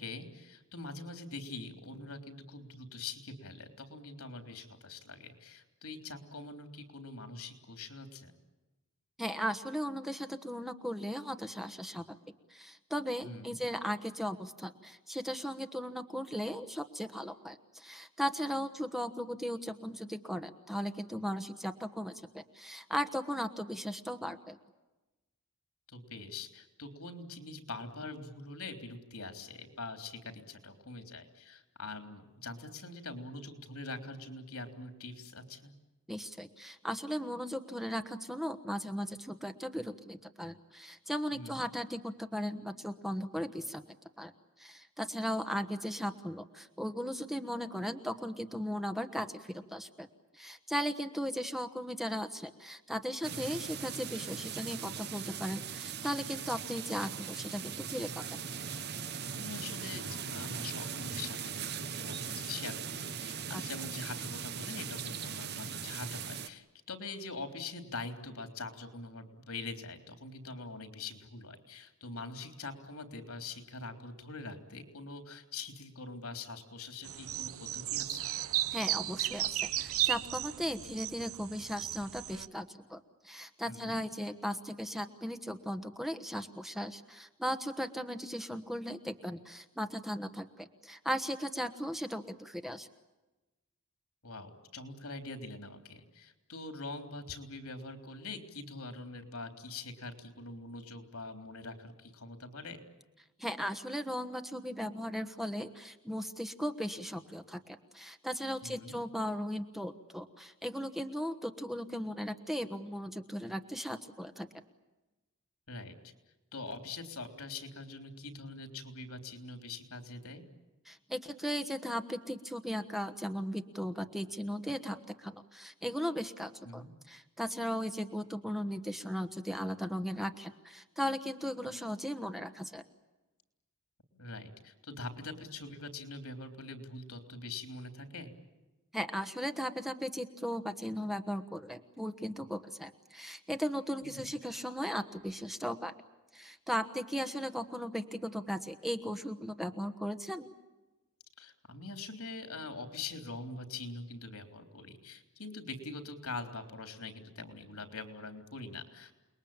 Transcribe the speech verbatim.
ওকে। তো মাঝে, মাঝে দেখি অন্যরা কিন্তু খুব দ্রুত শিখে ফেলে। তখন কিন্তু আমার বেশ হতাশ লাগে। তো এই চাপ কমানোর কি কোনো মানসিক কৌশল আছে? হ্যাঁ, আসলে অন্যদের সাথে তুলনা করলে হতাশা আসা স্বাভাবিক। তবে হুম, নিজের আগের যে অবস্থান, সেটার সঙ্গে তুলনা করলে সবচেয়ে ভালো হয়। তাছাড়াও ছোট অগ্রগতি উদযাপন যদি করেন, তাহলে কিন্তু মানসিক চাপটা কমে যাবে। আর তখন আত্মবিশ্বাসটাও বাড়বে। তো বেশ। তো কোন জিনিস বারবার ভুল হলে বিরক্তি আসে বা শেখার ইচ্ছাটাও কমে যায়? আর জানতে চাচ্ছিলাম যেটা মনোযোগ ধরে রাখার জন্য কি আর কোনো টিপস আছে? নিশ্চয়ই। আসলে মনোযোগ ধরে রাখার জন্য মাঝে, মাঝে ছোট একটা বিরতি নিতে পারেন। যেমন একটু হুম, হাঁটাহাঁটি করতে পারেন বা চোখ বন্ধ করে বিশ্রাম নিতে পারেন। তাছাড়াও আগে যে সাফল্য, ওইগুলো যদি মনে করেন তখন কিন্তু মন আবার কাজে ফেরত আসবে। চাইলে কিন্তু ওই যে সহকর্মী যারা আছে, তাদের সাথে শেখার যে বিষয় সেটা নিয়ে কথা বলতে পারেন। তাহলে কিন্তু আপনি এই যে আগ্রহ সেটা কিন্তু ফিরে পাবেন। আমি আসলে আমার সহকর্মীদের সাথে মাঝে, মাঝে শেয়ার করি। আর যেমন যে হাঁটাচলা করেন এটাও কিন্তু আমার মাঝে, মাঝে হাঁটা হয়। তবে এই যে অফিসের দায়িত্ব বা চাপ যখন আমার বেড়ে যায় তখন কিন্তু আমার অনেক বেশি ভুল হয়। তো মানসিক চাপ কমাতে বা শেখার আগ্রহ ধরে রাখতে কোনো শিথিলকরণ বা শ্বাস-প্রশ্বাসের কি কোনো পদ্ধতি আছে? হ্যাঁ, অবশ্যই আছে। চাপ কমাতে ধীরে, ধীরে গভীর শ্বাস নেওয়াটা বেশ কার্যকর। হুম, তাছাড়া হুম। এই যে পাঁচ থেকে সাত মিনিট চোখ বন্ধ করে শ্বাস-প্রশ্বাস বা ছোট একটা মেডিটেশন করলে দেখবেন মাথা ঠান্ডা থাকবে। আর শেখার যে আগ্রহ সেটাও কিন্তু ফিরে আসবে। ওয়াও! চমৎকার আইডিয়া দিলেন আমাকে। তো রং বা ছবি ব্যবহার করলে কি ধরনের বা কি শেখার কি কোনো মনোযোগ বা মনে রাখার কি ক্ষমতা বাড়ে? হ্যাঁ, আসলে রং বা ছবি ব্যবহারের ফলে মস্তিষ্ক বেশি সক্রিয় থাকে। তাছাড়াও হুম, হুম। চিত্র বা রঙিন তথ্য এগুলো কিন্তু তথ্যগুলোকে মনে রাখতে এবং মনোযোগ ধরে রাখতে সাহায্য করে থাকে। রাইট। তো অফিসের সফটওয়্যার শেখার জন্য কি ধরনের ছবি বা চিহ্ন বেশি কাজে দেয়? এক্ষেত্রে এই যে ধাপ ভিত্তিক ছবি আঁকা যেমন বৃত্ত বা তীর চিহ্ন দিয়ে ধাপ দেখানো এগুলো বেশ কার্যকর। হুম। তাছাড়াও এই যে গুরুত্বপূর্ণ নির্দেশনা যদি আলাদা রঙে রাখেন, তাহলে কিন্তু এগুলো সহজেই মনে রাখা যায়। রাইট। তো ধাপে, ধাপে ছবি বা চিহ্ন ব্যবহার করলে ভুল তথ্য বেশি মনে থাকে? হ্যাঁ, আসলে ধাপে ধাপে চিত্র বা চিহ্ন ব্যবহার করলে ভুল কিন্তু কমে যায়। এতে নতুন কিছু হুম। শেখার সময় আত্মবিশ্বাসটাও বাড়ে। তো আপনি কি আসলে কখনো ব্যক্তিগত কাজে এই কৌশলগুলো ব্যবহার করেছেন? আমি আসলে আ অফিসের রং বা চিহ্ন কিন্তু ব্যবহার করি। কিন্তু ব্যক্তিগত কাজ বা পড়াশোনায় কিন্তু তেমন এগুলা ব্যবহার আমি করি না।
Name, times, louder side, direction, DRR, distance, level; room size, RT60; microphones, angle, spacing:
voice 1, 0.0-8.3 13.2-13.6 25.9-35.8 41.3-41.7 59.3-78.3 83.7-84.0 94.2-102.8 108.6-109.0 115.7-116.1 116.5-120.4 126.6-126.9 134.1-138.3 144.0-144.3 151.4-159.1, left 3 dB, 80° left, 7 dB, 3.6 m, -44 dB
voice 2, 9.2-12.2 12.5-24.6 36.1-43.8 44.2-44.3 44.6-50.1 50.3-58.4 63.5-63.6 78.7-92.9 103.4-114.5 120.9-132.8 138.9-145.9 146.3-150.5, equal, ahead, 7 dB, 1.2 m, -37 dB
sound 1, 53.2-66.5, right 7 dB, 50° right, 1.2 m, -40 dB
sound 2, 77.0-82.5, right 13 dB, 75° right, 0.9 m, -35 dB
29.0 x 21.0 x 8.8 m, 1.1 s
head